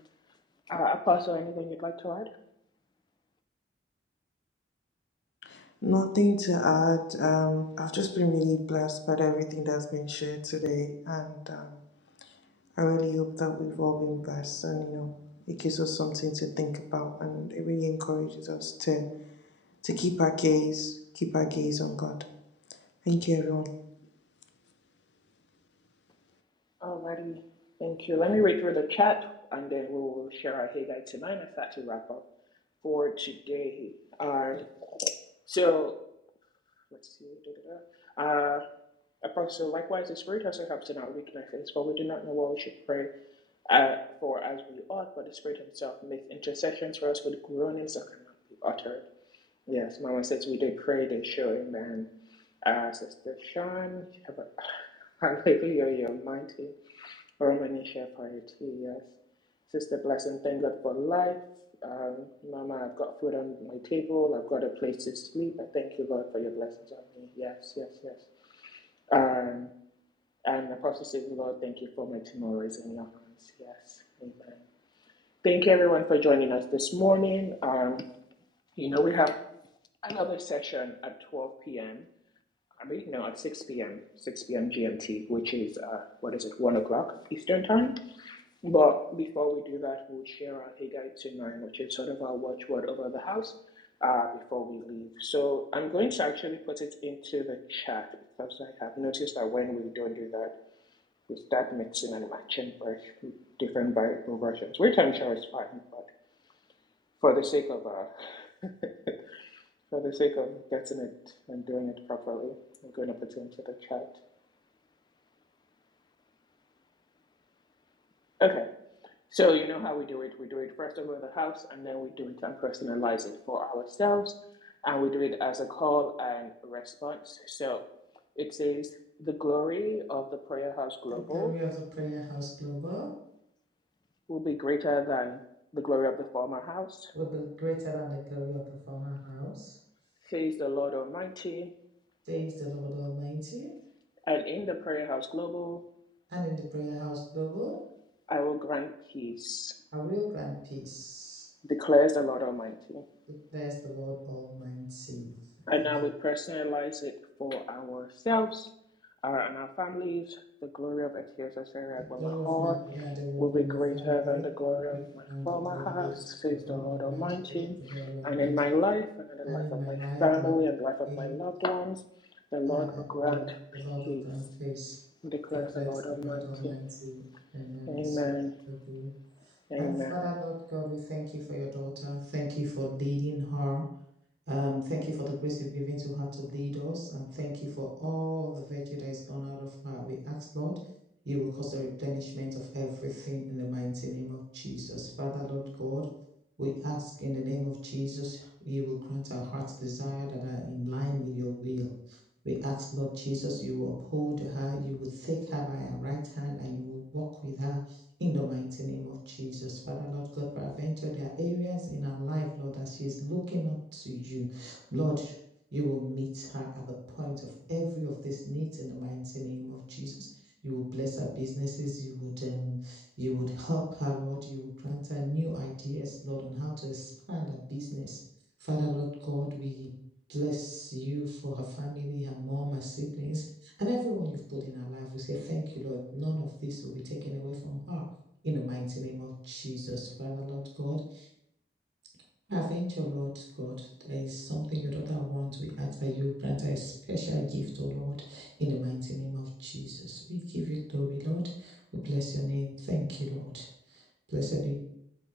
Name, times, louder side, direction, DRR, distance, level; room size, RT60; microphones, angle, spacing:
voice 1, 0.7-2.3 26.8-27.4 27.8-32.2 32.8-33.9 34.2-34.7 35.0-35.1 35.5-36.0 37.0-37.8 38.2-38.7 39.2-43.1 43.6-48.2 48.6-49.0 49.7-52.1 52.6-59.0 59.7-61.4 61.8-68.1 68.6-68.8 69.1-69.7 70.4-73.8 74.2-74.7 75.4-78.0 78.8-79.4 80.0-82.1 82.8-93.5 94.0-98.1 98.4-100.5 101.3-103.3 103.6-106.0 107.2-109.6 109.9-111.1 111.5-112.5 112.8-114.1 118.4-118.7 119.3-124.3 124.6-127.8 128.4-128.9 129.2-131.5 134.3-135.4 135.7-137.1 140.3-141.7 144.3-145.8 148.3-149.7 151.7-153.0 155.7-157.1 157.4-158.7 159.2-162.8 163.4-172.0 172.5-174.2 175.2-176.8 177.9-178.5 179.7-180.3, left 2 dB, 25° left, 9 dB, 0.4 m, -31 dB
voice 2, 5.5-11.8 12.8-15.1 15.5-19.1 19.8-22.2 23.1-23.7, left 3 dB, 85° left, 9 dB, 0.6 m, -28 dB
voice 3, 131.3-133.1 137.1-139.8 142.2-143.7 146.3-147.8 149.9-151.5 153.3-155.3 155.9-156.0 162.0-164.4 165.3-166.1 166.5-168.6 169.5-170.5 171.0-171.3 172.7-175.0 175.5-177.2 177.5-178.2 178.7-179.1 179.8-183.8 184.5-190.7 191.2-196.1 196.6-202.2 202.4-215.4 215.7-220.3 220.6-228.2 228.6-229.9 230.3-238.0 238.4-241.3 242.5-254.7, equal, 80° right, 0 dB, 1.4 m, -35 dB
7.6 x 3.9 x 4.0 m, 0.75 s
head